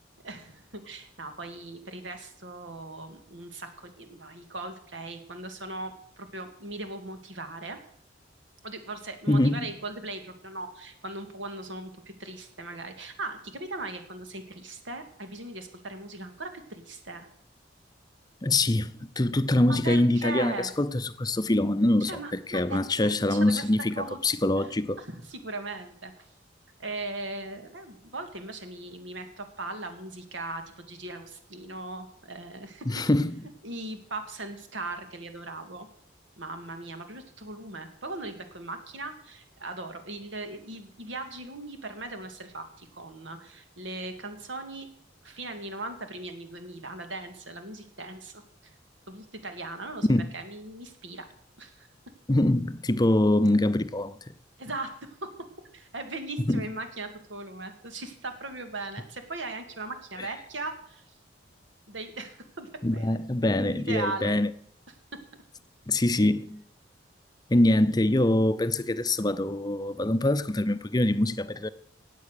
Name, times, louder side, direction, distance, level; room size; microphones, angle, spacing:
voice 1, 0.2-7.8 8.6-17.3 19.8-20.7 22.0-23.7 24.0-24.2 24.6-24.7 25.0-26.3 26.8-32.9 33.6-35.9 36.4-44.9 45.2-48.7 49.1-50.1 50.3-51.3 51.6-51.9 54.6-55.3 55.7-61.0 61.9-63.2 63.5-64.3, right 2 dB, 80° right, 2.2 m, -39 dB
voice 2, 9.3-9.7 18.4-23.9 24.2-25.0 32.9-33.4 50.1-50.3 52.3-54.2 56.5-56.6 62.8-64.5 65.9-66.6 67.5-71.7, left 1 dB, 20° left, 0.6 m, -24 dB
17.0 x 8.4 x 6.6 m
head